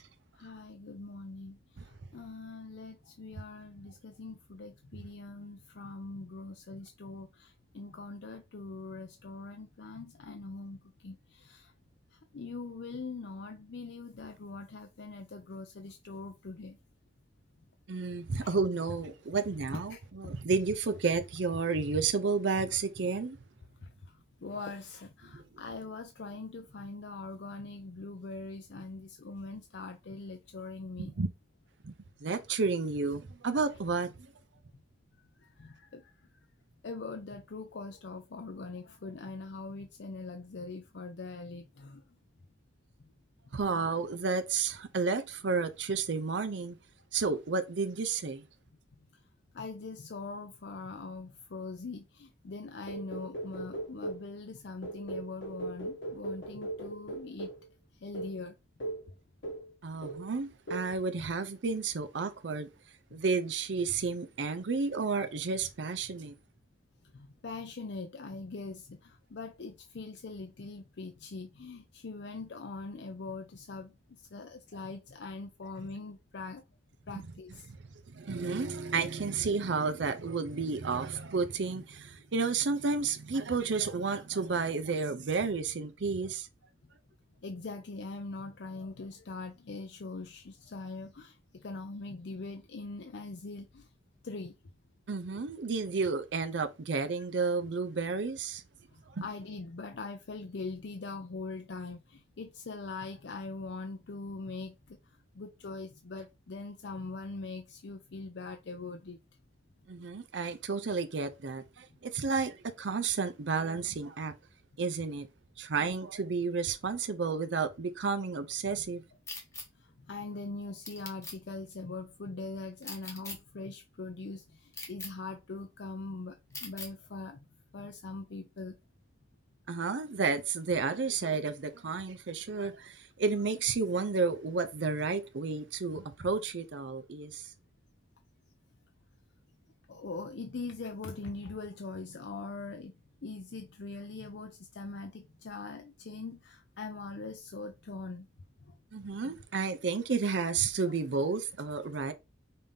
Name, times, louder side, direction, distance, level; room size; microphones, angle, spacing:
voice 1, 0.4-11.7 12.1-16.8 18.4-18.6 19.9-20.0 23.0-23.1 23.8-31.1 35.4-36.1 36.8-42.0 49.5-57.5 57.9-58.6 63.1-63.2 67.1-76.6 77.1-77.7 87.4-93.9 94.2-94.6 98.9-105.0 105.3-109.2 119.8-127.5 127.7-128.8 139.9-142.9 143.2-148.3 148.6-148.8, left 3 dB, 65° left, 0.5 m, -42 dB
voice 2, 17.9-23.4 25.3-25.4 31.2-31.3 31.8-31.9 32.2-34.1 43.5-46.8 47.1-48.4 59.8-62.7 63.1-66.3 77.1-77.2 77.7-77.8 78.1-86.5 95.1-98.6 99.2-99.3 109.9-114.3 114.8-115.3 115.6-119.0 129.7-137.5 148.9-152.1, right 4 dB, 75° right, 0.6 m, -31 dB
sound 1, 52.9-54.3 54.8-57.6 58.1-58.4 58.8-59.1 59.4-59.7 60.0-60.3 60.7-60.9, right 2 dB, 85° left, 1.4 m, -39 dB
sound 2, 119.3-119.7 120.8-121.4 122.8-123.4 124.7-125.1 126.5-126.9, left 3 dB, 15° left, 0.9 m, -41 dB
5.3 x 2.7 x 3.4 m
head